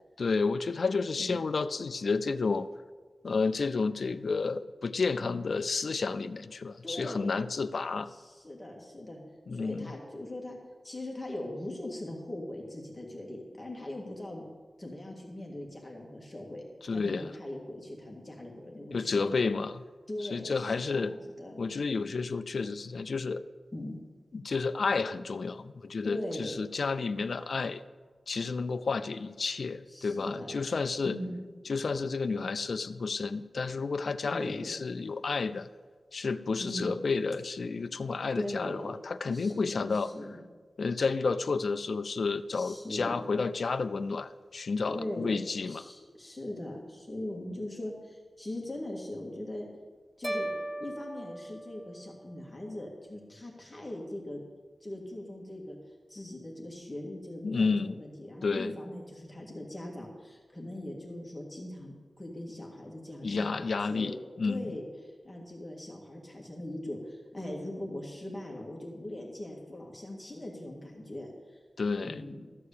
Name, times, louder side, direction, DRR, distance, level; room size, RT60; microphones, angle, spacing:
voice 1, 0.2-2.7 3.2-8.1 9.5-9.9 16.8-17.3 18.9-19.8 20.3-21.2 21.6-23.5 24.3-27.8 28.3-31.2 31.7-35.7 36.1-40.1 40.8-45.9 57.4-57.9 58.4-58.7 63.2-64.7 71.8-72.2, left 4 dB, 65° left, 11 dB, 0.4 m, -31 dB
voice 2, 6.8-7.4 8.1-9.2 9.5-10.6 10.8-14.5 14.8-16.6 16.9-19.5 20.1-21.6 23.7-24.0 26.0-26.6 29.9-30.5 31.0-31.4 34.2-34.8 36.6-37.0 38.3-39.0 39.3-40.4 42.5-43.2 44.9-49.7 50.2-54.4 54.8-55.8 56.1-64.2 64.4-71.6 72.0-72.4, left 1 dB, 20° left, -1 dB, 1.8 m, -40 dB
sound 1, 50.2-52.5, right 1 dB, ahead, 0.7 m, -38 dB
13.5 x 4.7 x 8.5 m, 1.4 s
wide cardioid pair, 100°, 0 cm